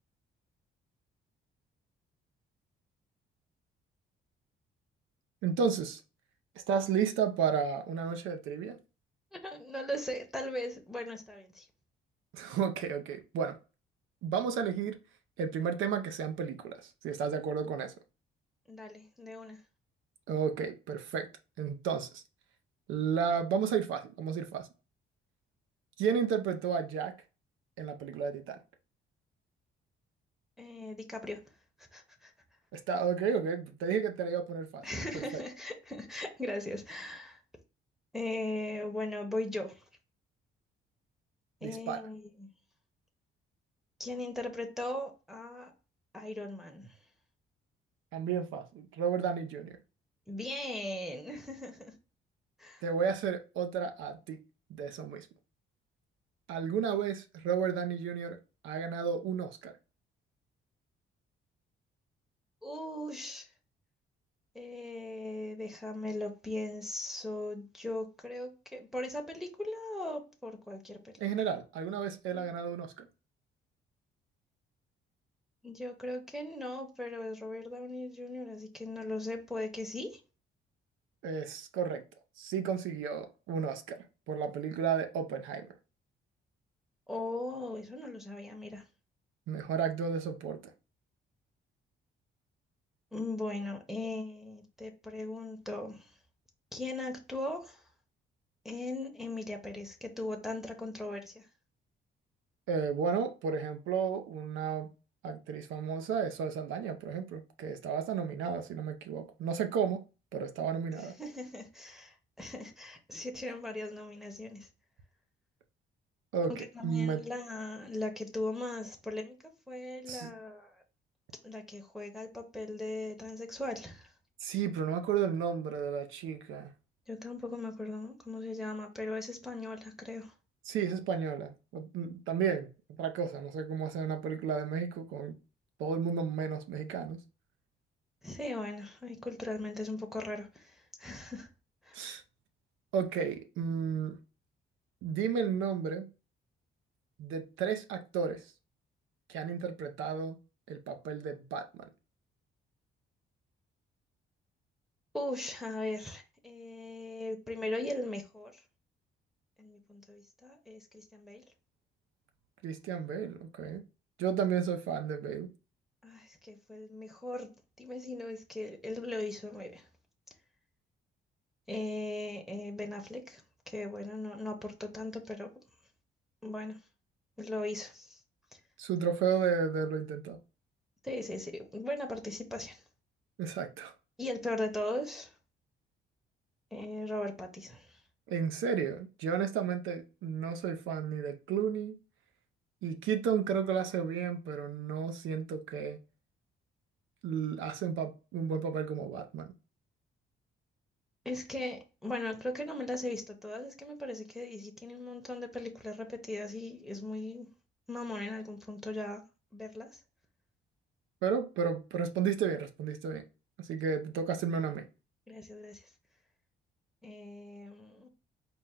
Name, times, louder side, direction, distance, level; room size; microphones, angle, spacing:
voice 1, 5.4-6.0 6.7-8.8 12.3-13.6 14.2-15.0 15.4-17.9 20.3-21.3 21.6-22.2 22.9-24.7 26.0-27.2 27.8-28.6 32.7-34.8 35.1-35.4 41.6-42.0 48.1-49.8 52.8-54.4 54.7-55.3 56.5-58.4 58.6-59.7 71.2-73.1 81.2-82.0 82.4-85.7 89.5-90.7 102.7-104.9 105.2-110.0 110.3-111.2 116.3-117.2 120.1-120.3 124.4-126.7 130.7-135.4 135.8-137.2 141.9-142.2 142.9-144.2 145.0-146.1 147.2-148.5 149.3-150.4 150.7-151.9 162.6-163.8 164.2-165.5 178.8-180.4 183.4-183.9 188.3-192.0 192.8-196.0 197.2-199.5 211.2-213.2 213.6-214.9, right 7 dB, 90° right, 0.6 m, -33 dB
voice 2, 9.3-11.7 18.7-19.6 30.6-31.4 31.8-32.3 34.8-37.4 38.1-39.8 41.6-42.5 44.0-45.7 46.1-46.9 50.3-52.0 52.6-52.8 62.6-63.5 64.5-71.1 72.3-72.5 75.6-80.2 87.1-88.8 93.1-96.1 96.7-97.8 98.6-101.5 110.9-114.7 116.5-119.4 119.7-120.8 121.4-124.1 127.1-130.3 138.2-141.5 141.8-142.0 155.1-158.6 159.6-161.4 166.0-167.5 167.8-169.9 171.7-173.4 173.7-175.5 176.4-176.8 177.4-178.2 181.0-182.8 184.2-185.3 186.7-188.0 201.2-207.5 207.9-209.2 209.5-210.0 215.3-215.9 217.0-218.1, left 1 dB, ahead, 0.8 m, -39 dB
4.3 x 2.1 x 3.6 m
cardioid pair, 90°, 20 cm